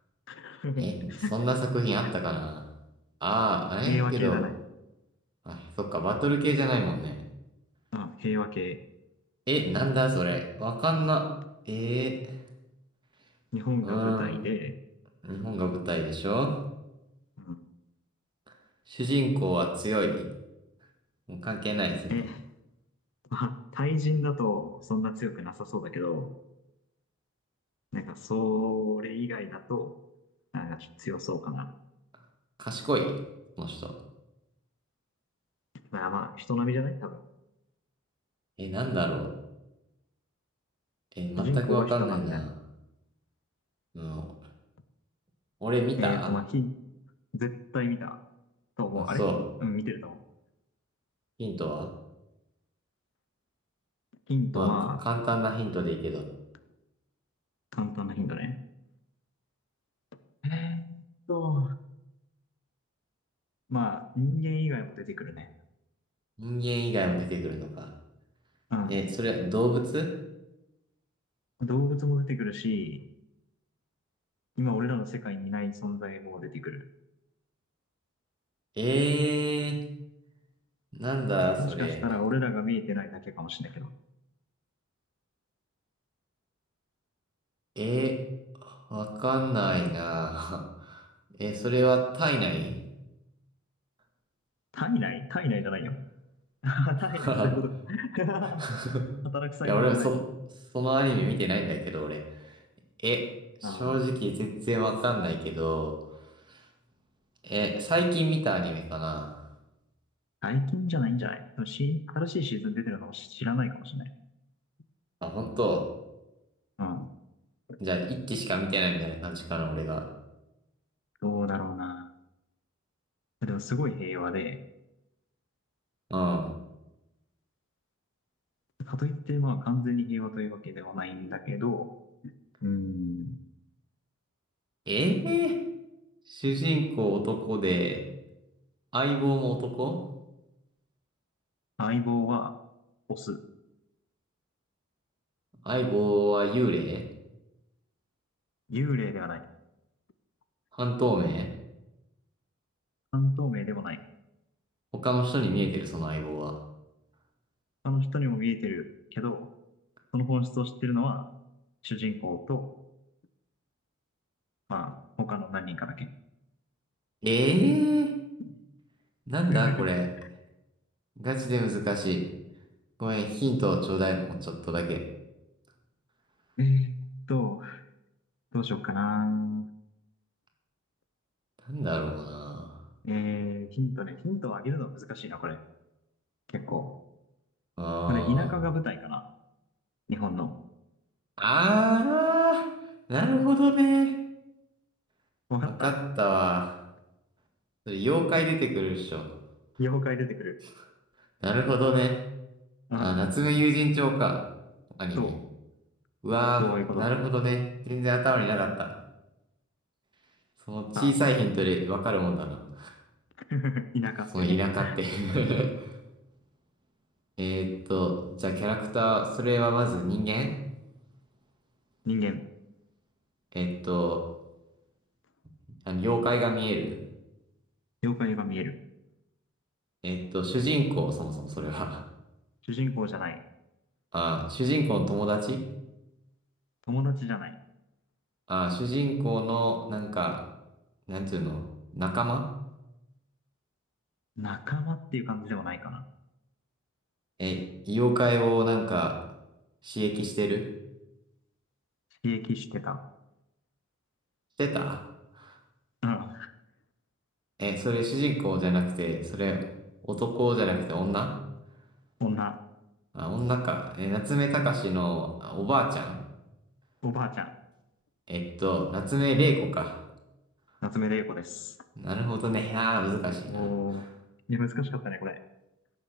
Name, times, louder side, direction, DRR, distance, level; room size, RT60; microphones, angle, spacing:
voice 1, 0.3-1.4 3.8-4.6 7.9-8.8 13.5-14.8 17.4-17.6 22.1-22.4 23.3-26.3 27.9-29.9 30.5-31.7 35.9-37.2 41.4-42.5 46.0-46.7 47.3-48.2 48.8-49.3 49.6-50.2 54.3-55.0 57.7-58.6 60.4-61.7 63.7-65.5 68.7-69.0 71.6-73.0 74.6-76.8 81.6-83.9 94.7-96.0 96.6-98.6 99.2-100.1 103.6-104.0 110.4-114.1 116.8-117.1 117.7-117.8 121.2-122.1 123.4-124.6 128.8-131.9 132.2-132.3 132.6-133.4 141.8-142.5 143.1-143.4 148.7-149.4 153.1-154.0 157.8-159.5 160.1-161.2 161.8-162.7 164.7-166.1 169.5-169.9 176.6-177.8 178.5-179.7 183.0-185.6 186.5-186.9 188.1-189.2 190.1-190.5 195.5-195.9 199.8-200.6 202.9-203.2 205.2-205.4 206.6-207.1 211.0-211.1 213.5-215.0 222.0-222.5 228.0-228.8 232.7-233.4 236.9-237.5 244.4-246.0 252.2-253.0 256.0-256.5 262.2-262.6 267.0-267.5 270.8-271.7 273.5-274.1 274.5-275.4, left 3 dB, 60° left, 14 dB, 0.7 m, -30 dB
voice 2, 0.8-2.6 3.2-4.4 5.5-7.2 9.5-11.3 11.7-12.2 13.8-14.5 15.2-16.5 18.9-20.3 21.3-22.2 32.6-33.1 33.6-33.9 38.6-39.3 41.2-42.5 43.9-44.3 45.6-46.3 48.9-49.4 51.4-51.9 54.5-54.7 55.1-56.2 66.4-67.9 68.9-70.1 78.8-79.8 80.9-82.0 87.8-88.2 88.6-91.1 91.4-92.8 97.1-97.5 98.4-99.1 99.6-100.2 100.7-102.2 102.5-102.6 103.0-103.3 103.6-105.9 107.4-109.4 115.2-115.8 117.8-120.0 126.1-126.5 134.9-135.6 136.3-138.0 138.9-140.0 145.7-147.0 150.7-151.5 154.9-156.5 167.2-168.1 168.4-168.5 169.3-170.1 171.2-172.2 173.0-175.0 181.7-182.7 187.8-188.5 191.4-192.7 193.1-194.1 195.6-196.8 197.9-199.3 201.4-202.2 202.9-204.4 205.0-205.3 206.2-206.7 207.0-208.9 210.7-212.9 214.3-215.9 217.4-220.6 223.5-224.2 225.9-227.0 230.0-232.0 234.1-235.6 238.5-240.4 241.1-241.6 241.9-242.5 247.4-247.6 247.9-249.2 249.8-250.7 254.6-255.0 255.4-255.6 257.6-259.6 260.0-261.4 263.1-266.2 268.3-270.0 272.0-273.6, right 1 dB, 20° right, 4 dB, 1.9 m, -27 dB
16.5 x 7.1 x 6.9 m, 0.89 s
head